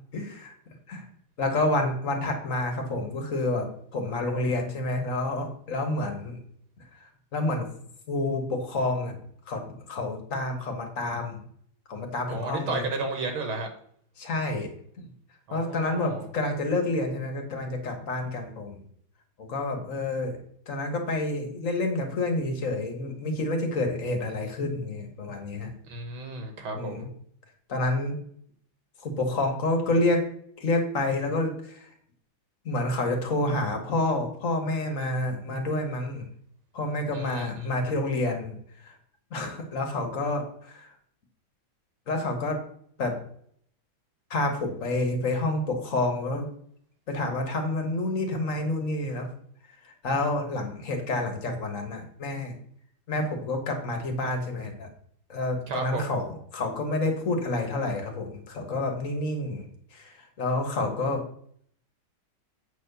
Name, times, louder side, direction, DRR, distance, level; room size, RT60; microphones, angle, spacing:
voice 1, 0.1-0.5 0.9-1.1 1.4-6.4 7.3-7.7 8.1-9.2 9.5-11.4 11.9-12.9 14.2-14.7 15.0-15.1 15.5-18.8 19.4-20.4 20.7-25.7 26.8-27.1 27.7-28.2 29.0-30.2 30.6-31.9 32.7-36.3 36.7-38.6 38.8-38.9 39.3-40.9 42.1-42.6 43.0-43.2 44.3-46.5 47.1-49.3 49.8-52.5 53.1-54.9 55.3-59.7 59.9-61.2, left 2 dB, 40° left, 3 dB, 1.8 m, -29 dB
voice 2, 12.3-13.7 15.5-16.3 25.9-27.1 37.1-37.7 55.7-56.1, right 3 dB, 80° right, 5 dB, 2.0 m, -33 dB
8.0 x 4.3 x 6.8 m, 0.64 s
omnidirectional pair, 2.2 m